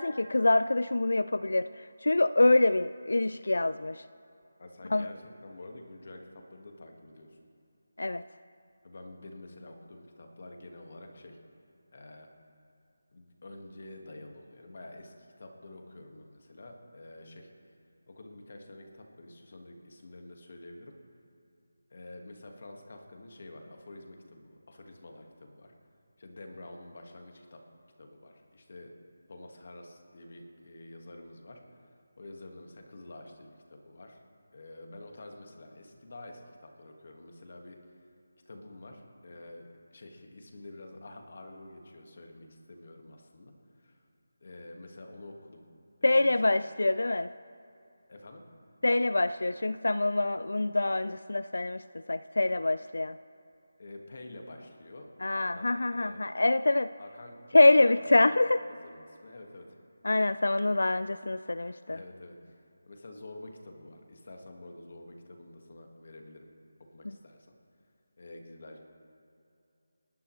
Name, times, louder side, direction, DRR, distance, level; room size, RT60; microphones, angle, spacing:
voice 1, 0.0-4.0 4.9-5.1 8.0-8.2 46.0-47.3 48.8-53.1 55.2-56.9 57.5-58.6 60.0-62.0, left 2 dB, 80° left, 14 dB, 0.3 m, -25 dB
voice 2, 4.6-7.4 8.8-11.4 11.9-12.3 13.1-17.5 18.1-20.9 21.9-25.7 26.2-27.6 28.0-28.9 29.3-31.8 32.2-34.2 34.5-37.8 38.4-43.5 43.8-44.0 44.4-45.6 46.0-46.3 48.1-48.4 53.8-56.2 57.0-57.4 57.8-59.7 61.0-61.1 61.9-62.5 62.9-66.5 66.9-67.5 68.2-68.8, left 2 dB, 40° left, 3 dB, 1.6 m, -48 dB
29.0 x 11.5 x 3.1 m, 2.6 s
figure-of-eight pair, 180°, 0 cm